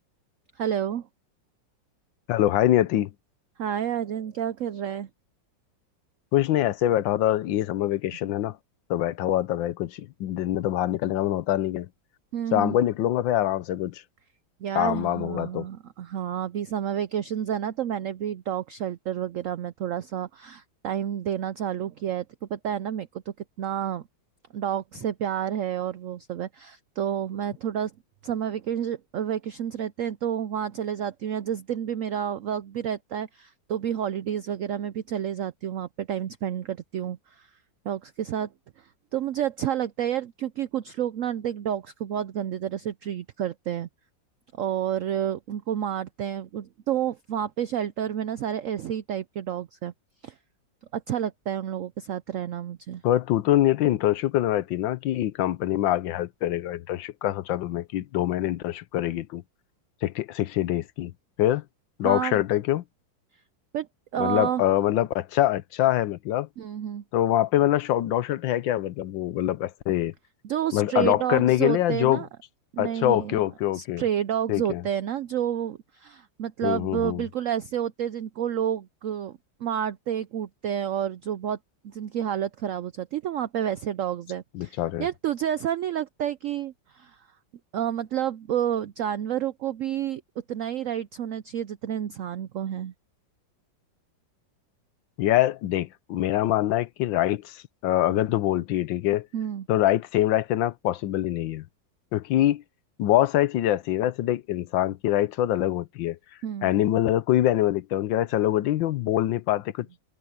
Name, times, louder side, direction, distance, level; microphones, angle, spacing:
voice 1, 0.6-1.0 3.6-5.1 12.3-12.8 14.6-22.2 22.5-24.0 24.5-27.9 28.2-37.5 37.9-38.5 39.1-43.9 44.6-49.9 50.2-50.3 50.9-53.0 62.0-62.4 63.7-63.9 64.1-64.6 66.6-67.0 70.4-72.3 72.7-73.3 73.7-79.3 79.6-81.6 81.8-87.2 87.7-90.2 90.5-92.9 99.3-99.7 106.4-106.7, right 10 dB, 90° right, 0.7 m, -30 dB
voice 2, 2.3-3.1 6.3-8.6 8.9-11.9 12.5-14.0 14.7-15.7 53.0-59.4 60.0-61.1 61.4-61.6 62.0-62.8 64.2-66.5 67.1-70.1 70.7-72.2 72.8-74.0 74.5-74.8 76.6-77.2 84.5-85.1 95.2-99.3 99.7-101.6 102.1-102.6 103.0-106.2 106.6-109.9, left 13 dB, 85° left, 1.5 m, -24 dB
omnidirectional pair, 2.0 m